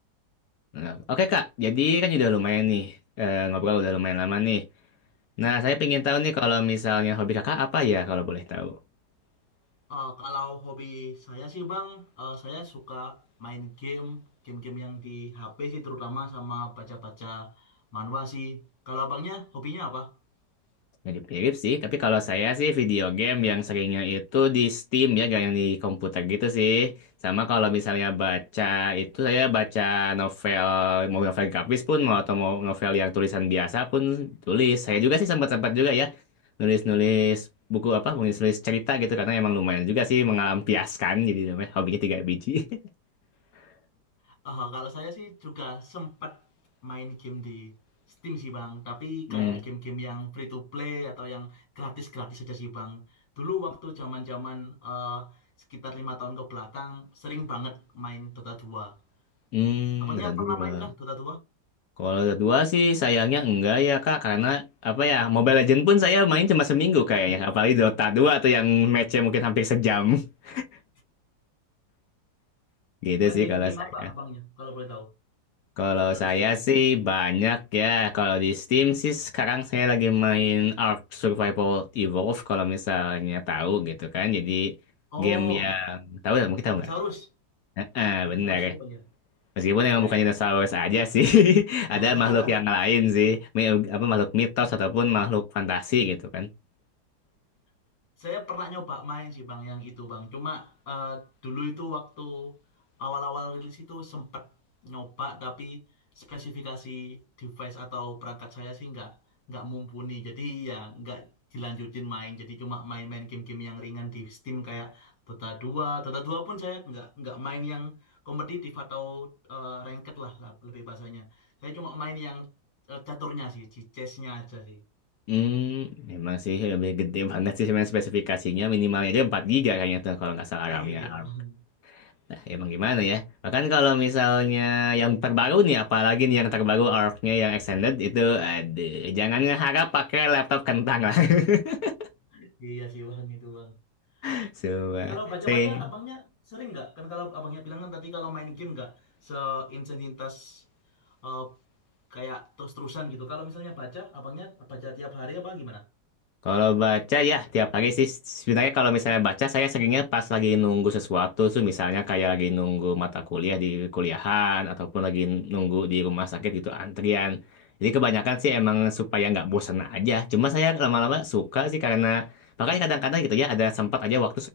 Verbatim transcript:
Nah, oke Kak, jadi kan udah lumayan nih, eh, ngobrol udah lumayan lama nih. Nah, saya pengen tahu nih kalau misalnya hobi Kakak apa ya kalau boleh tahu. Eh, kalau hobi saya sih Bang, eh, saya suka main game, game-game yang di H P sih terutama sama baca-baca manhwa sih. Kalau abangnya hobinya apa? Jadi mirip sih, tapi kalau saya sih video game yang seringnya itu di Steam ya, gak yang di komputer gitu sih. Sama kalau misalnya baca itu saya baca novel, mau novel grafis pun mau atau mau novel yang tulisan biasa pun tulis. Saya juga sih sempat-sempat juga ya nulis-nulis buku apa, nulis-nulis cerita gitu karena emang lumayan juga sih mengampiaskan jadi namanya hobinya tiga biji. Eh, kalau saya sih juga sempat main game di Steam sih Bang, tapi kayak Hmm. game-game yang free to play atau yang gratis-gratis aja sih Bang. Dulu waktu zaman-zaman eh, sekitar lima tahun ke belakang sering banget main Dota dua. Hmm, Abangnya Dota pernah main kah dua. Dota dua? Kalau Dota dua sih sayangnya enggak ya Kak, karena apa ya, Mobile Legends pun saya main cuma seminggu kayaknya, apalagi Dota dua tuh yang matchnya mungkin hampir sejam. Gitu sih Mainin kalau game apa saya. abangnya kalau boleh tahu? Kalau saya sih banyak ya, kalau di Steam sih sekarang saya lagi main Ark Survival Evolved kalau misalnya tahu gitu kan. Jadi game Oh, yang tahu nggak, mungkin tahu nggak? dinosaurus. Ah, benar Tahu ya. sih Bang ya. Meskipun emang bukan dinosaurus aja sih, ada makhluk yang lain sih, Mi- apa makhluk mitos ataupun makhluk fantasi gitu kan. Saya pernah nyoba main sih Bang yang itu Bang. Cuma eh, dulu itu waktu awal-awal rilis itu sempet nyoba tapi spesifikasi device atau perangkat saya sih nggak nggak mumpuni. Jadi ya nggak dilanjutin main. Jadi cuma main-main game-game yang ringan di Steam kayak Dota dua. Dota dua pun saya nggak nggak main yang kompetitif atau eh, ranked lah, lah lebih bahasanya. Saya cuma main yang eh, caturnya sih, di chessnya aja sih. Hmm, memang sih lebih gede banget sih sebenarnya spesifikasinya minimalnya aja empat giga kayaknya tuh kalau nggak salah RAM-nya. Iya. Nah, emang gimana ya? Bahkan kalau misalnya yang terbaru nih, apalagi nih yang terbaru Arc-nya yang extended itu, aduh, jangan ngeharap pakai laptop kentang lah. Iya sih Bang itu Bang. Coba. Kalau baca-baca Sih. abangnya sering nggak? Kan kalau abangnya bilang kan tadi kalau main game nggak seintensitas eh, kayak terus-terusan gitu. Kalau misalnya baca, abangnya baca tiap hari apa gimana? Kalau baca ya tiap hari sih sebenarnya kalau misalnya baca saya seringnya pas lagi nunggu sesuatu tuh misalnya kayak lagi nunggu mata kuliah di kuliahan ataupun lagi nunggu di rumah sakit gitu antrian. Jadi kebanyakan sih emang supaya nggak bosan aja. Cuma saya lama-lama suka sih karena makanya kadang-kadang gitu ya ada sempat aja waktu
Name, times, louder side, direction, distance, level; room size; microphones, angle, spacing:
voice 1, 0.7-4.6 5.4-8.8 21.1-27.0 27.2-36.1 36.6-42.7 49.3-49.6 59.5-60.8 62.0-70.7 73.0-73.7 75.8-84.7 85.2-86.9 87.8-88.7 89.6-96.5 125.3-131.2 132.0-132.1 132.3-141.9 144.2-145.1 145.5-145.8 156.4-167.4 167.8-172.3 172.6-174.5, left 7 dB, 70° left, 0.9 m, -24 dB
voice 2, 9.9-20.2 44.2-46.4 46.8-47.7 48.2-55.4 55.7-59.0 60.0-61.4 67.1-67.4 73.2-75.1 76.1-76.5 85.1-85.7 86.7-87.3 88.2-89.0 89.8-90.3 91.9-92.6 98.2-102.6 103.0-104.5 104.8-105.8 106.2-109.2 109.5-122.5 122.9-124.8 130.7-131.6 142.3-143.8 144.2-144.3 145.1-150.6 151.2-151.6 152.1-155.8, left 3 dB, 85° left, 2.6 m, -36 dB
4.1 x 2.5 x 3.1 m
omnidirectional pair, 2.0 m